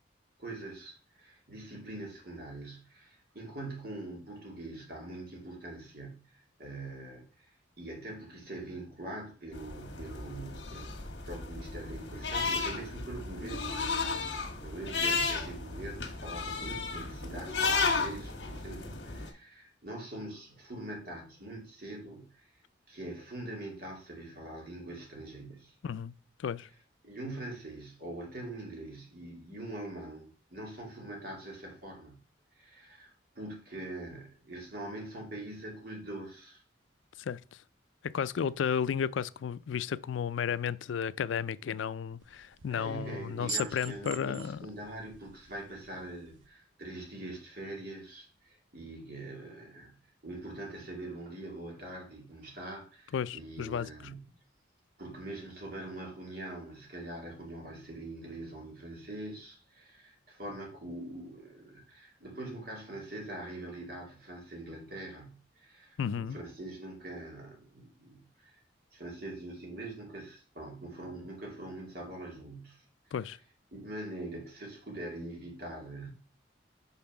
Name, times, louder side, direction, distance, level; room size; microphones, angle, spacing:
voice 1, 0.4-10.9 11.2-22.5 22.9-25.7 27.0-32.2 32.5-36.6 42.7-54.2 55.0-68.6 68.9-73.1 73.7-76.1, right 1 dB, 55° right, 2.3 m, -43 dB
sound 1, 9.5-19.3, left 4 dB, 70° left, 1.5 m, -34 dB
voice 2, 25.8-26.1 26.4-26.7 37.2-37.4 38.0-44.6 53.1-53.9 66.0-66.4 73.1-73.4, left 7 dB, 90° left, 0.4 m, -33 dB
sound 2, 42.2-46.5, right 10 dB, 85° right, 0.7 m, -45 dB
5.6 x 3.9 x 5.8 m
head